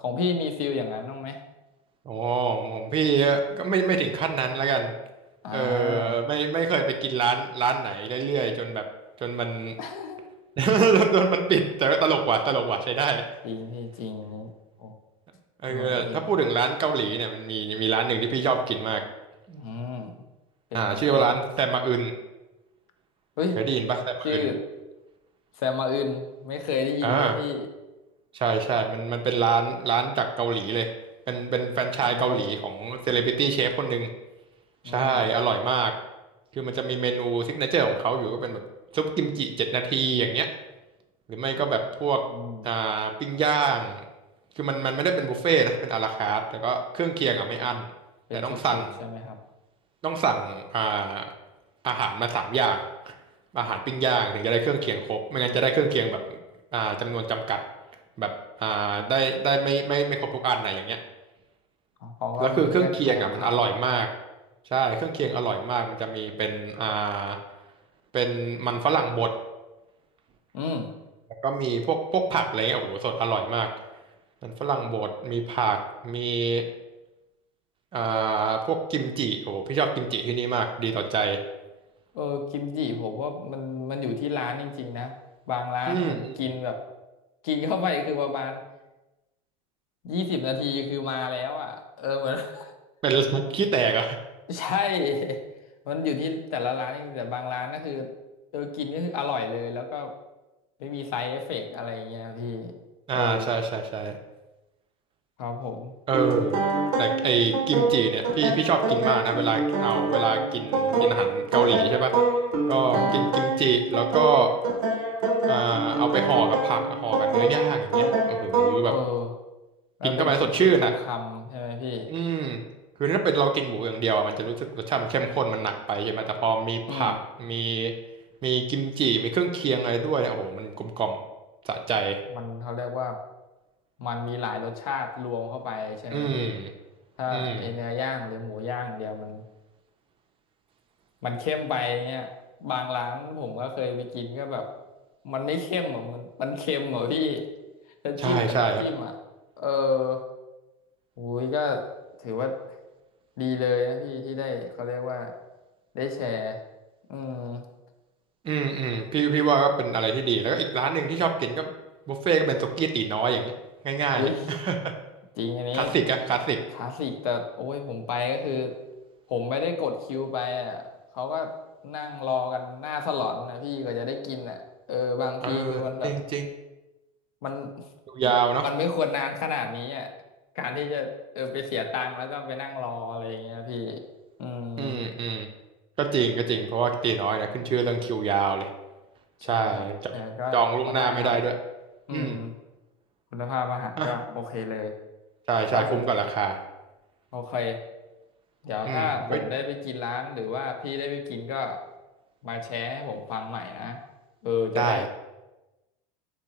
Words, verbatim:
ของพี่มีฟิลอย่างนั้นบ้างไหมอ๋อของพี่ก็ไม่ไม่ถึงขั้นนั้นแล้วกันอ่เออาไม่ไม่เคยไปกินร้านร้านไหนเรื่อยๆจนแบบจนมันจนมันปิดแต่ก็ตลกกว่าตลกกว่าใช้ได้จริงพี่จริงโอ้เออโอเคถ้าพูดถึงร้านเกาหลีเนี่ยมันมีมีร้านหนึ่งที่พี่ชอบกินมากอืมเป็นอ่าชื่อว่าร้านแซมมาอึนเฮ้ยเคยได้ยินปะแซมมาชื่ออึนแซมมาอึนไม่เคยได้ยินอ่า เลยพี่ใช่ใช่มันมันเป็นร้านร้านจากเกาหลีเลยเป็นเป็นแฟรนไชส์เกาหลีของเซเลบริตี้เชฟคนหนึ่งอืใช่อมร่อยมากคือมันจะมีเมนูซิกเนเจอร์ของเขาอยู่ก็เป็นแบบซุปกิมจิเจ็ดนาทีอย่างเงี้ยหรือไม่ก็แบบพวกอืมอ่าปิ้งย่างคือมันมันไม่ได้เป็นบุฟเฟ่ต์นะเป็นอาราคาร์ทแต่ก็เครื่องเคียงอะไม่อั้นแต่เป็นต้องสั่ง จุๆใช่ไหมครับต้องสั่งอ่าอาหารมาสามอย่างอาหารปิ้งย่างถึงจะได้เครื่องเคียงครบไม่งั้นจะได้เครื่องเคียงแบบอ่าจำนวนจำกัดแบบอ่าได้ได้ไม่ไม่ไม่ครบทุกอันไหนะอย่างเงี้ยอ๋อเพราะว่าแล้วคือเครื่องเคียงมีแค่สองอ่ะมันอร่อยมากใช่เครื่องเคียงอร่อยมากมันจะมีเป็นอ่าเป็นมันฝรั่งบดอืมแล้วก็มีพวกพวกผักอะไรเงี้ยโอ้โหสดอร่อยมากมันฝรั่งบดมีผักมีอ่าพวกกิมจิโอ้โหพี่ชอบกิมจิที่นี่มากดีต่อใจเออกิมจิผมว่ามันมันอยู่ที่ร้านจริงๆนะบางร้านผมอืม กินแบบกินเข้าไปคือประมาณยี่สิบนาทีคือมาแล้วอ่ะเออเหมือน เป็นขี้แตกอ่ะใช่มันอยู่ที่แต่ละร้านเองแต่บางร้านก็คือเออกินก็คืออร่อยเลยแล้วก็ไม่มีไซ เอฟเฟกต์อะไรเงี้ยพี่อ่าใช่ใช่ใช่ครับผมเออแต่ไอ้กิมจิเนี่ยพี่พี่ชอบกินมากนะเวลาเอาเวลากินกินอาหารเกาหลีใช่ปะก็กินกิมจิแล้วก็อ่าเอาไปห่อกับผักห่อกับเนื้อย่างอย่างเงี้ยโอ้โหแบเอบอแล้กินเข้าไปวเป็นสดชื่นอ่ะคำๆใช่ไหมพี่อืมคือถ้าเป็นเรากินหมูอย่างเดียวมันจะรู้สึกรสชาติมันเข้มข้นมันหนักไปใช่ไหมแต่พอมีอืมผักมีมีกิมจิมีเครื่องเคียงอะไรด้วยเนี่ยโอ้โหมันกลมกล่อมสะใจมันเขาเรียกว่ามันมีหลายรสชาติรวมเข้าไปใช่ไหมอืมพี่ถ้าอืม ไอเนื้อย่างหรือหมูย่างเดียวมัน มันเข้มไปเนี่ยบางร้านผมก็เคยไปกินก็แบบมันไม่เข้มอ่ะมันมันเค็มเหรอพี่ถ้าใช่จิ้มกับใช่น้ำจิ้มอ่ะเออโอ้ยก็ถือว่าดีเลยนะพี่ที่ได้เขาเรียกว่าได้แชร์อืมอืมอืมพี่พี่ว่าก็เป็นอะไรที่ดีแล้วก็อีกร้านหนึ่งที่ชอบกินก็บุฟเฟ่ต์ก็เป็นสุกี้ตี๋น้อยอย่างเงี้ยง่ายอุ้ยจริงอันๆ คนี้ลาสสิกอะคลาสสิกคลาสสิกแต่โอ้ยผมไปก็คือผมไม่ได้กดคิวไปอ่ะเขาก็นั่งรอกันหน้าสลอนนะพี่ก็จะได้กินอ่ะเออบางเอทีอคือมันแบบ จริงจริงมันดูยาวเนาะมันไม่ควรนานขนาดนี้อ่ะการที่จะเออไปเสียตังค์แล้วก็ไปนั่งรออะไรอย่างเงี้ยพี่อืมอืมอืมก็จริงก็จริงเพราะว่าตี๋น้อยเนี่ยขึ้นชื่อเรื่องคิวยาวเลยใช่ใช่จะแต่ก็จองล่วงหน้าคุณภาพไม่ได้ด้วยอืมอืมคุณภาพอาหารก็โออ่ะเคเลยใช่ใช่คุ้มกับราคาโอเคเดี๋ยวถ้าอืมไว้ผมได้ไปกินร้านหรือว่าพี่ได้ไปกินก็มาแชร์ให้ผมฟังใหม่นะเออจะได้ได้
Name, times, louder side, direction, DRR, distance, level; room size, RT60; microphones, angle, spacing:
voice 1, 0.0-1.4 5.4-6.2 9.8-10.2 13.4-14.5 14.8-15.0 15.7-16.3 19.6-20.1 20.7-21.2 23.4-23.6 24.2-24.6 25.6-27.7 32.0-32.5 34.8-35.3 42.3-42.6 47.6-47.8 48.3-49.4 62.0-63.6 70.5-70.9 82.1-85.2 85.5-86.8 87.4-88.6 90.0-92.7 93.3-93.5 94.5-95.4 95.9-98.1 98.5-100.1 100.8-102.7 103.1-103.6 105.4-105.9 112.9-113.2 118.8-119.3 120.0-122.1 126.9-127.2 132.3-133.2 134.0-136.5 137.2-139.4 141.2-142.3 142.6-144.7 145.2-147.5 148.0-149.1 149.6-150.2 151.2-151.8 152.2-152.8 153.4-155.3 155.9-156.6 157.1-157.7 164.1-164.5 165.4-165.9 166.7-168.7 169.3-170.8 171.1-171.5 171.8-174.6 174.9-176.1 177.4-177.9 178.2-178.3 178.6-180.1 180.6-184.0 184.4-185.0 189.4-189.9 190.1-190.6 190.9-191.3 192.1-192.5 193.3-194.9 195.7-196.1 197.3-197.8 198.6-201.8 202.4-204.0 204.4-205.1, left 5 dB, 75° left, 6 dB, 0.5 m, -30 dB
voice 2, 2.1-4.9 5.5-8.8 9.2-9.7 10.6-13.2 15.6-19.0 19.5-19.6 20.7-22.1 23.6-24.5 27.0-27.4 28.3-30.9 31.3-34.1 34.8-35.9 36.5-38.6 38.9-40.5 41.3-42.2 42.6-44.0 44.6-47.9 48.3-48.9 50.0-51.2 51.8-53.1 53.5-56.2 56.7-57.6 58.2-58.3 58.6-61.0 62.4-64.1 64.7-67.4 68.1-69.3 71.4-73.7 74.4-75.8 76.0-76.6 77.9-81.4 85.9-86.4 93.0-94.2 103.1-104.2 106.1-106.6 107.0-112.1 112.7-114.5 115.4-118.9 120.0-120.9 122.1-122.6 123.0-127.1 127.4-127.9 128.4-131.1 131.6-132.2 136.1-136.7 137.3-137.7 148.2-148.8 158.4-161.7 162.1-163.5 163.8-164.9 165.7-166.6 175.4-176.5 178.1-178.6 184.8-185.5 186.0-188.7 189.4-190.1 190.5-191.5 192.1-192.4 194.0-194.1 195.5-196.6 198.8-199.4 204.8-205.0, right 5 dB, 30° right, 6 dB, 0.4 m, -25 dB
sound 1, 106.1-118.9, right 3 dB, 75° right, 0.6 m, -25 dB
3.6 x 2.8 x 2.8 m, 1.0 s
hypercardioid pair, 85°, 18 cm